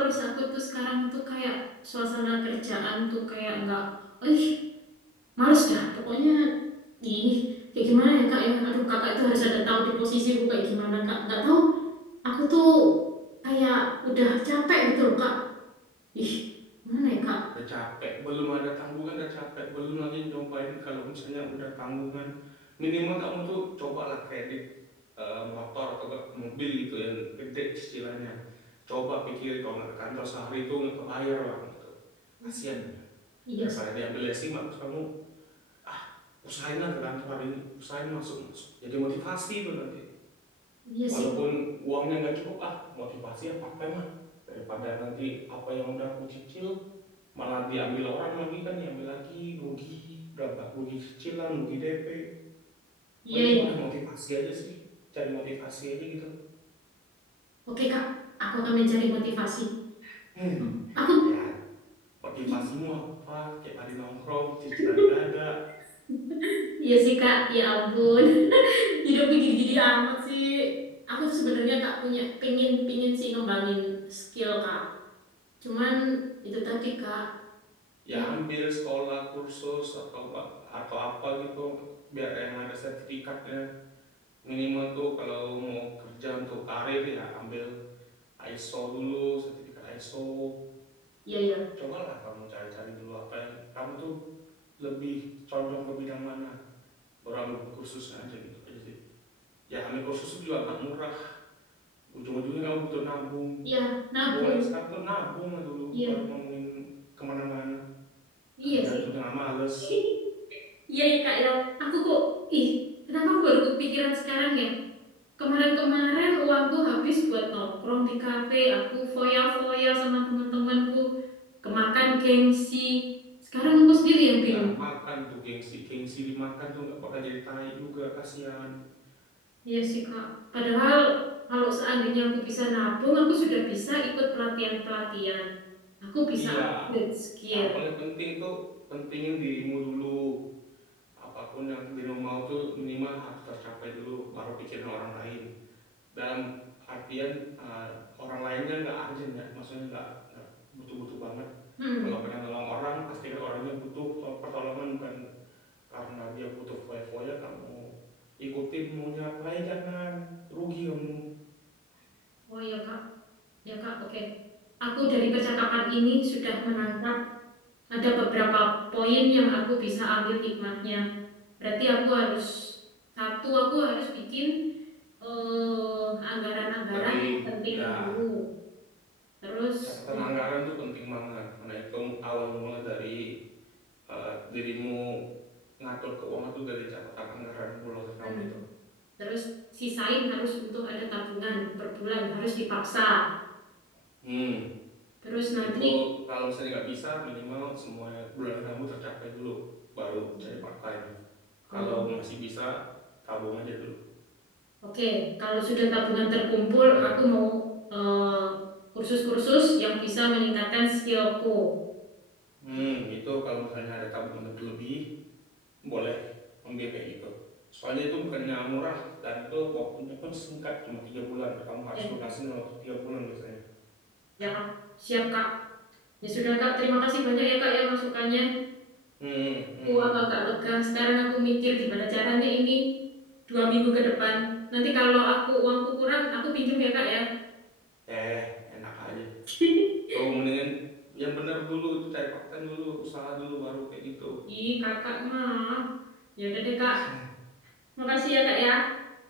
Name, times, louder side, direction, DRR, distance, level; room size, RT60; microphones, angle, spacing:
voice 1, 0.0-1.6 1.8-3.8 4.2-4.5 5.4-6.5 7.0-7.4 7.7-11.6 12.2-13.0 13.4-15.4 16.1-16.4 16.8-17.4 32.4-32.8 33.5-33.7 40.9-41.1 53.2-53.7 57.7-58.0 58.4-59.7 61.0-61.2 62.5-62.6 65.0-65.1 66.4-70.7 71.1-74.8 75.6-76.2 76.4-77.3 78.1-78.2 91.3-91.6 103.6-104.6 105.9-106.2 108.6-109.0 109.9-110.1 110.5-110.6 110.9-112.7 113.1-114.7 115.4-121.1 121.6-123.0 123.5-124.7 129.6-130.2 130.5-131.1 131.5-135.5 136.1-136.6 136.9-137.0 137.4-137.7 151.8-152.1 162.5-163.0 163.6-164.2 164.8-167.2 167.9-171.1 171.6-172.7 173.2-174.6 175.2-178.4 179.4-180.2 188.2-188.5 189.2-189.4 189.8-193.2 195.2-195.9 200.4-200.5 201.7-202.0 204.8-207.6 207.9-208.6 208.9-211.7 221.9-222.0 224.4-224.6 225.0-225.5 226.2-228.5 229.8-232.9 233.5-237.3 239.6-240.2 244.5-245.9 246.4-247.0 248.0-248.9, equal, 60° right, -6 dB, 1.0 m, -25 dB
voice 2, 17.5-24.6 25.2-31.9 32.4-33.0 33.6-35.1 35.8-36.1 36.4-40.0 41.1-44.1 44.5-46.8 47.3-52.3 53.3-54.8 55.1-56.3 60.0-61.5 62.2-65.6 68.0-68.1 78.1-81.8 82.1-83.7 84.4-87.8 88.4-90.5 91.8-94.2 94.8-96.6 97.2-98.9 99.7-101.4 102.1-103.6 104.3-106.9 107.2-107.8 108.6-109.9 124.4-128.8 136.3-136.9 137.5-138.6 138.9-140.4 141.2-145.5 146.1-146.5 146.9-150.4 150.7-151.5 152.0-155.3 155.9-157.9 158.4-161.2 176.6-178.2 179.8-183.4 184.1-185.2 185.8-188.6 194.2-194.6 195.6-199.6 199.9-201.1 201.7-202.8 203.2-204.0 212.6-215.1 215.8-216.3 216.6-217.3 217.7-223.6 229.2-230.1 238.1-239.3 240.1-240.8 241.1-244.4 246.9-247.2, right 1 dB, 25° right, -6 dB, 1.3 m, -35 dB
5.5 x 2.6 x 2.2 m, 0.95 s
head